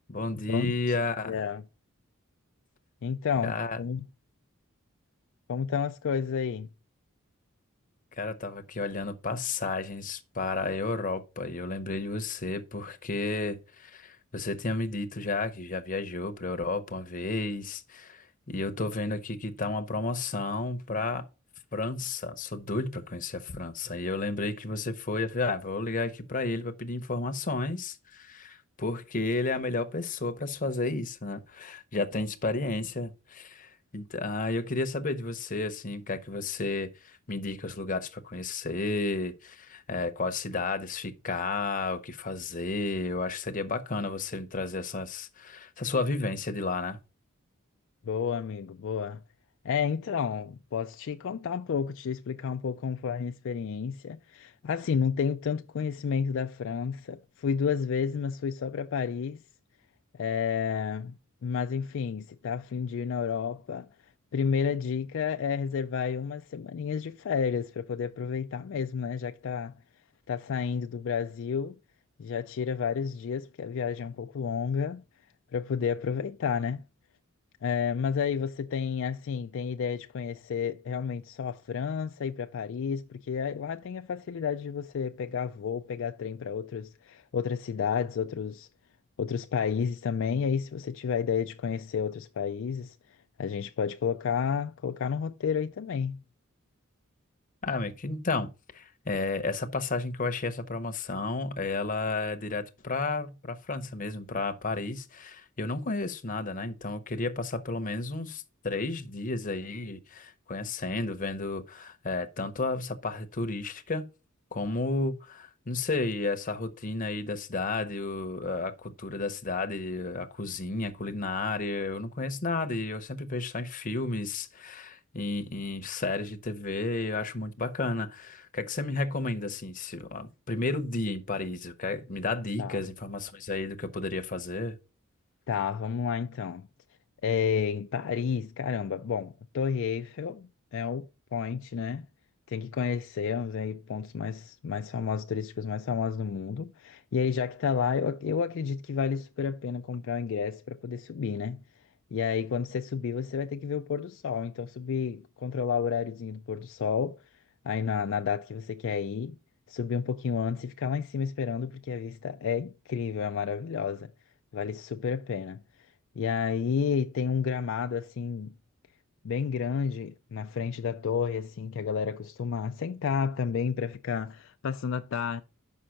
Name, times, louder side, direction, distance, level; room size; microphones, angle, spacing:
voice 1, 0.1-1.4 3.4-3.8 8.2-21.3 21.7-47.0 97.6-114.1 114.5-134.7, left 3 dB, 40° left, 0.8 m, -32 dB
voice 2, 1.3-1.6 3.0-3.5 3.8-4.1 5.5-6.7 48.0-49.2 49.6-59.4 60.1-63.9 64.3-69.7 70.3-71.8 72.2-75.0 75.5-76.8 77.6-88.7 89.2-93.0 93.4-96.2 132.6-132.8 135.5-136.7 137.2-142.1 142.5-151.6 152.1-157.2 157.6-159.4 159.7-164.1 164.5-165.9 166.2-168.5 169.2-175.4, left 6 dB, 60° left, 0.4 m, -31 dB
6.3 x 5.5 x 5.6 m
head